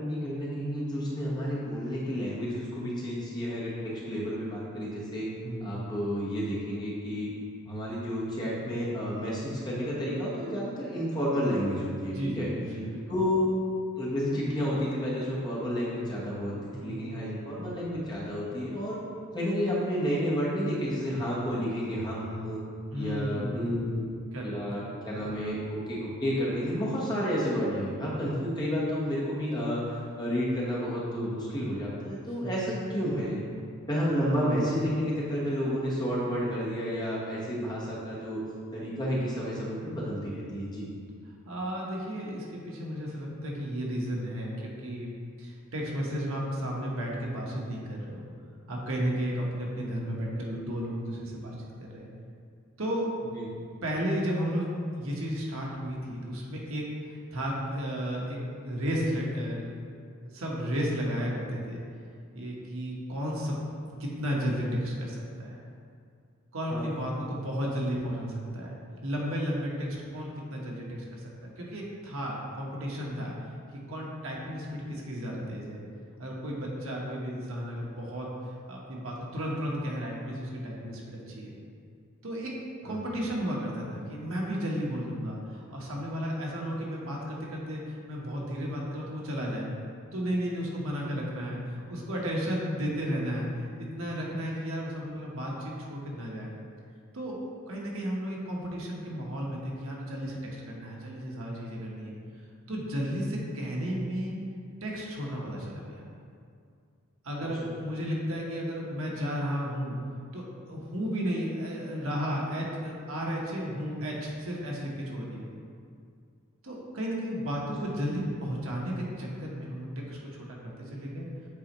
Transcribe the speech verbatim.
कि कहीं न कहीं जो उसने हमारे बोलने की लैंग्वेज है उसको भी चेंज किया है। अगर टेक्स्ट लेवल पे बात करें, जैसे हुँ, आप ये देखेंगे कि हमारी जो चैट में अ, मैसेज करने का तरीका होता है ज़्यादातर इनफॉर्मल लैंग्वेज होती है, जी, ठीक है? जी। तो अ, जैसे चिट्ठियाँ होती थी पहले, उसमें फॉर्मल लैंग्वेज ज़्यादा बोलती थी, लेकिन यहाँ इनफॉर्मल लैंग्वेज ज़्यादा होती है। और कहीं न कहीं आपने नए-नए वर्ड नहीं देखे, जैसे हाँ को लिखेंगे हम, या हुँ, उम, करेक्ट। या क्या नाम है, ओके को के कर देंगे। बहुत सारे ऐसे वर्ड हैं, आप कन्फ्यूज़, कई बार तो मेरे को भी अ अ, रीड करना बहुत मुश्किल हो जाता है, तो ऐसा क्यों है? क्या हम लंबा मैसेज लिखने के चक्कर में लोगों ने शॉर्ट वर्ड कर दिया, या ऐसे भाषा का जो तरीका है कि समय-समय पे बदलती रहती है? जी। अ, देखिए इसके पीछे मुझे ऐसा लगता है कि ये रीज़न है क्योंकि टेक्स्ट मैसेज में आप सामने बैठ के बातचीत नहीं कर रहे हो। आप कहीं न कहीं एक अपने-अपने घर में बैठे लो, दो लोग एक-दूसरे से बातचीत कर रहे हैं। तो जी। पहले जब हम लोग ये चीज़ स्टार्ट हुई थी तो उसमें एक था अ, एक रेस ल अ, सब रेस लगाया करते थे, ये कि कौन सब कितना जल्दी टेक्स्ट कर सकता है। कौन अपनी हाँ, बातों को बहुत जल्दी पहुँचा सकता है। लंबे-लंबे टेक्स्ट कौन कितना जल्दी टेक्स्ट कर सकता है। क्योंकि एक था, कॉम्पिटिशन था कि कौन टाइपिंग स्पीड किसकी ज़्यादा तेज़ है। अगर कोई बच्चा, कोई भी इंसान अगर बहुत अपनी बात को तुरंत-तुरंत कह रहा है, इट मीन्स उसकी टाइपिंग स्पीड अच्छी है। तो एक हाँ। कॉम्पिटिशन हुआ करता था कि मैं भी जल्दी बोल दूँगा और सामने वाला ऐसा ना हो कि मैं बात करते-करते मैं बहुत धीरे बात कर रहा हूँ तो वो चला जाए। तो नहीं, नहीं, नहीं उसको बना के रखना है, उसको अटेंशन देते रहना है, इतना रखना है कि यार वो सामने वाला बातचीत छोड़ के ना जाए। तो कहीं न कहीं हम लोग एक कॉम्पिटिशन के माहौल में थे कि यार जल्दी से टेक्स्ट करना है, जल्दी से सारी चीज़ें करनी है। तो जल्दी से कहने में टेक्स्ट छोड़ना पता चला भैया। अगर अच्छा। मुझे लगता है कि अगर मैं जा रहा हूँ, तो हूँ भी नहीं अ, रहा एच आर एच ए हूँ एच सिर्फ़ एच लिख के छोड़ दिया। तो कहीं न कहीं बातों को जल्दी पहुँचाने के चक्कर में हम लोग टेक्स्ट को छोटा करते चले गए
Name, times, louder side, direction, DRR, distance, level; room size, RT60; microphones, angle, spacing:
voice 1, 0.0-5.3 5.6-7.3 7.6-12.5 13.1-13.5 14.0-19.0 19.3-22.6 22.9-24.0 24.4-33.4 33.9-38.4 38.7-40.9 53.3-53.4 66.7-67.0 82.8-83.0, equal, 20° left, -6 dB, 1.1 m, -31 dB
voice 2, 5.4-5.8 12.0-13.0 16.7-17.3 22.9-23.8 24.3-24.9 28.0-28.3 32.4-32.5 41.4-45.1 45.4-48.2 48.7-52.1 52.8-53.1 53.6-54.7 54.9-58.4 58.6-59.9 60.2-61.8 62.3-63.6 64.0-65.6 66.5-68.8 69.0-73.3 73.9-75.8 76.2-81.5 82.2-82.5 82.8-89.7 90.1-93.5 93.8-96.5 97.1-102.1 102.7-104.3 104.8-106.0 107.2-110.0 110.3-115.5 116.6-121.3, equal, 70° right, -3 dB, 1.1 m, -33 dB
8.2 x 4.2 x 3.0 m, 2.3 s
head